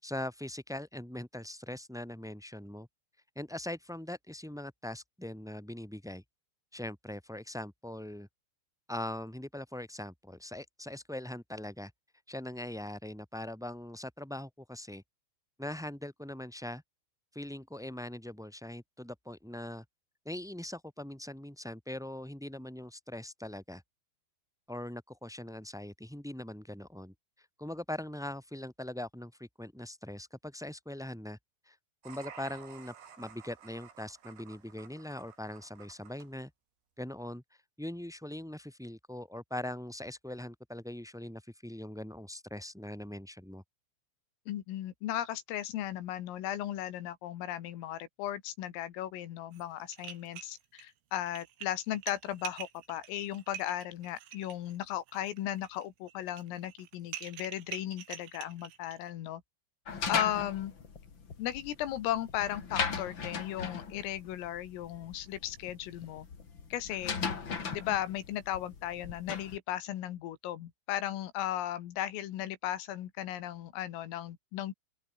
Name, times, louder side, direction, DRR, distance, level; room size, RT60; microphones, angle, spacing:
voice 1, 0.0-2.9 3.3-6.2 6.7-8.3 8.9-11.9 12.3-15.0 15.6-16.8 17.3-19.8 20.2-23.8 24.7-27.1 27.6-31.4 31.7-31.8 32.0-36.5 37.0-37.4 37.8-43.6, left 1 dB, ahead, 6.5 m, -41 dB
sound 1, 32.0-36.3, right 8 dB, 60° right, 5.4 m, -53 dB
voice 2, 44.5-59.4 60.1-60.7 61.4-66.3 66.7-67.2 67.7-74.7, left 12 dB, 90° left, 4.7 m, -36 dB
sound 2, 49.5-49.6 49.9-50.8 51.2-59.1, right 11 dB, 75° right, 4.9 m, -46 dB
sound 3, 59.9-69.6, left 5 dB, 35° left, 2.0 m, -38 dB
open air
omnidirectional pair, 5.8 m